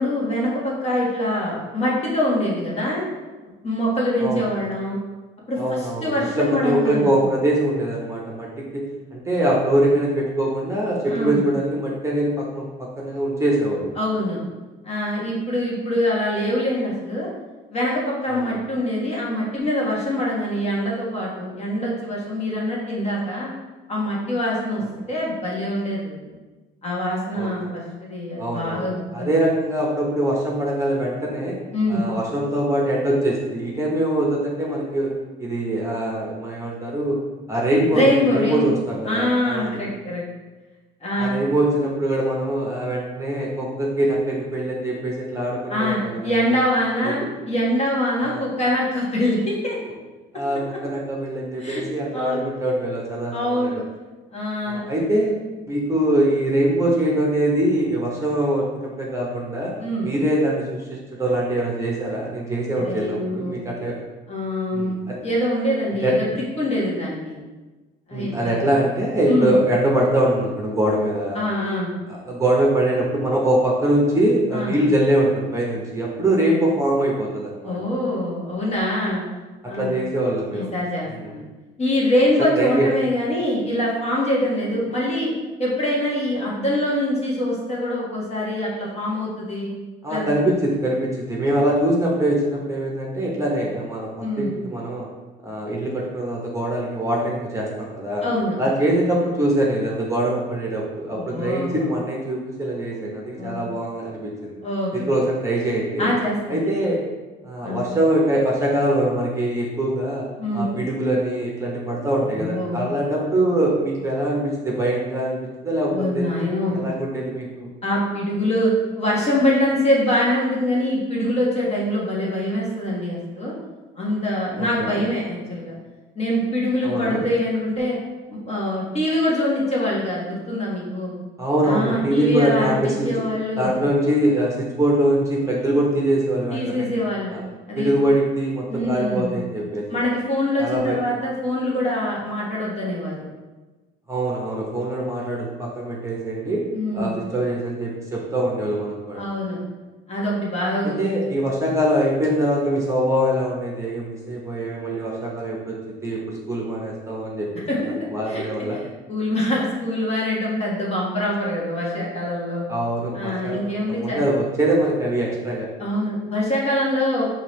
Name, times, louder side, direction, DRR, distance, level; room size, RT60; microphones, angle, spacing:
voice 1, 0.0-3.1 3.6-5.0 5.5-7.1 11.0-11.4 14.0-14.4 14.8-17.3 17.7-23.5 23.9-24.8 25.1-26.3 26.8-29.3 31.7-32.0 37.9-38.7 39.1-40.2 41.0-41.3 45.7-49.8 51.6-51.8 52.1-52.4 53.3-53.8 54.3-54.8 59.8-60.1 62.8-63.6 64.3-65.0 65.2-67.4 68.1-68.6 69.3-69.5 71.3-71.9 74.5-74.7 77.6-79.2 79.7-79.9 80.5-81.4 81.8-85.3 85.6-89.7 90.1-90.3 94.2-94.5 98.2-98.6 101.1-101.9 103.4-103.7 104.6-105.0 106.0-106.6 107.6-107.8 110.4-110.6 112.2-112.8 115.9-116.8 117.8-123.5 124.0-125.8 126.1-128.0 128.3-131.1 131.6-133.7 136.5-137.3 137.7-137.9 138.7-139.4 139.9-143.3 146.7-147.1 149.1-149.6 150.1-151.0 157.7-158.4 158.7-158.8 159.1-162.6 163.1-164.2 165.8-167.4, left 1 dB, 40° left, -4 dB, 1.4 m, -24 dB
voice 2, 4.2-4.5 5.6-8.8 9.1-14.0 18.3-18.6 27.3-27.5 28.4-31.6 31.9-35.1 35.4-37.2 37.5-39.8 41.2-46.6 47.0-47.1 48.2-48.4 50.3-53.7 54.6-55.4 55.7-59.7 60.0-64.0 64.7-65.2 66.0-66.1 68.1-71.4 72.1-77.8 79.6-80.7 81.1-81.3 82.6-82.9 90.0-95.1 95.4-98.2 98.6-104.6 104.9-106.1 106.5-107.0 107.4-110.3 110.5-116.3 116.7-117.7 124.6-125.0 126.8-127.2 131.4-133.1 133.6-136.9 137.3-137.4 137.7-139.9 140.6-141.0 144.1-146.6 146.9-149.2 150.8-157.8 158.1-158.8 162.7-163.6 163.9-165.7, right 1 dB, 15° right, -3 dB, 0.8 m, -23 dB
5.0 x 2.8 x 3.1 m, 1.2 s
cardioid pair, 110°, 17 cm